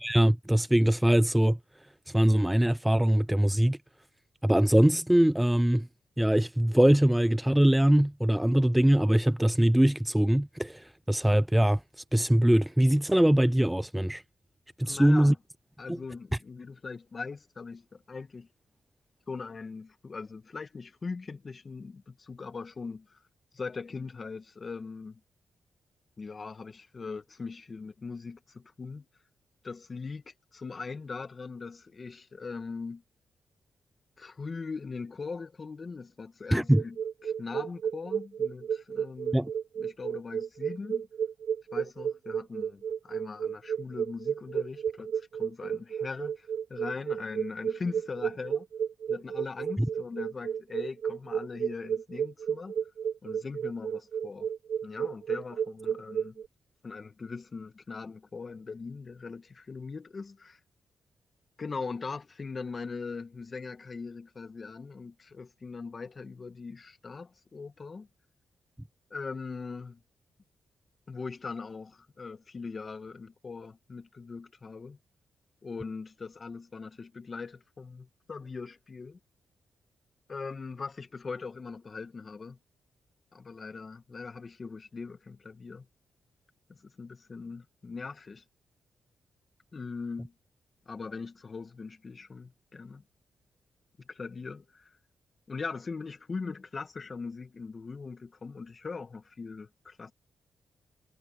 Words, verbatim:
Ja, deswegen, das war jetzt so das waren so meine Erfahrungen mit der Musik. Aber ansonsten, ähm, ja, ich wollte mal Gitarre lernen oder andere Dinge, aber ich habe das nie durchgezogen. Deshalb, ja, ist bisschen blöd. Wie sieht's denn aber bei dir aus, Mensch? Spielst du Musik? Naja, also wie du vielleicht weißt, habe ich eigentlich schon einen, frü- also vielleicht nicht frühkindlichen Bezug, aber schon seit der Kindheit, ähm, ja, habe ich äh, ziemlich viel mit Musik zu tun. Das liegt zum einen daran, dass ich ähm, früh in den Chor gekommen bin. Es war zuerst ein Knabenchor mit, Ja. ähm, ich glaube, da war ich sieben. Ich weiß noch, wir hatten einmal an der Schule Musikunterricht. Plötzlich kommt so ein Herr rein, ein, ein finsterer Herr. Wir hatten alle Angst und er sagt, ey, kommt mal alle hier ins Nebenzimmer und singt mir mal was vor. Ja, und der war vom, ähm, von einem gewissen Knabenchor in Berlin, der relativ renommiert ist. Genau, und da fing dann meine Sängerkarriere quasi an und es ging dann weiter über die Staatsoper, ähm, wo ich dann auch äh, viele Jahre im Chor mitgewirkt habe. Und das alles war natürlich begleitet vom Klavierspiel, ähm, was ich bis heute auch immer noch behalten habe. Aber leider, leider habe ich hier, wo ich lebe, kein Klavier. Das ist ein bisschen nervig. Mm, aber wenn ich zu Hause bin, spiele ich schon gerne mit Klavier. Und ja, deswegen bin ich früh mit klassischer Musik in Berührung gekommen und ich höre auch noch viel Klassik.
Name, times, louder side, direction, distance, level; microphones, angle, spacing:
voice 1, 0.0-1.6 2.1-3.8 4.4-5.9 6.2-11.8 12.1-14.2 14.8-15.3 15.9-16.0 36.5-36.8 39.3-39.5 49.8-49.9, right 1 dB, 5° right, 0.4 m, -22 dB
voice 2, 14.8-15.4 15.8-18.5 19.3-23.2 23.5-25.2 26.2-29.1 29.6-33.0 34.2-39.5 39.8-41.1 41.7-48.7 49.1-52.7 53.2-54.5 54.8-56.4 56.8-60.6 61.6-68.1 69.1-70.0 71.1-75.0 75.6-79.2 80.3-82.6 83.3-85.9 86.7-88.4 89.7-90.3 90.9-93.0 94.0-94.9 95.5-100.1, left 4 dB, 40° left, 1.9 m, -40 dB
sound 1, 36.7-56.5, right 8 dB, 65° right, 0.4 m, -32 dB
cardioid pair, 90°, 0 cm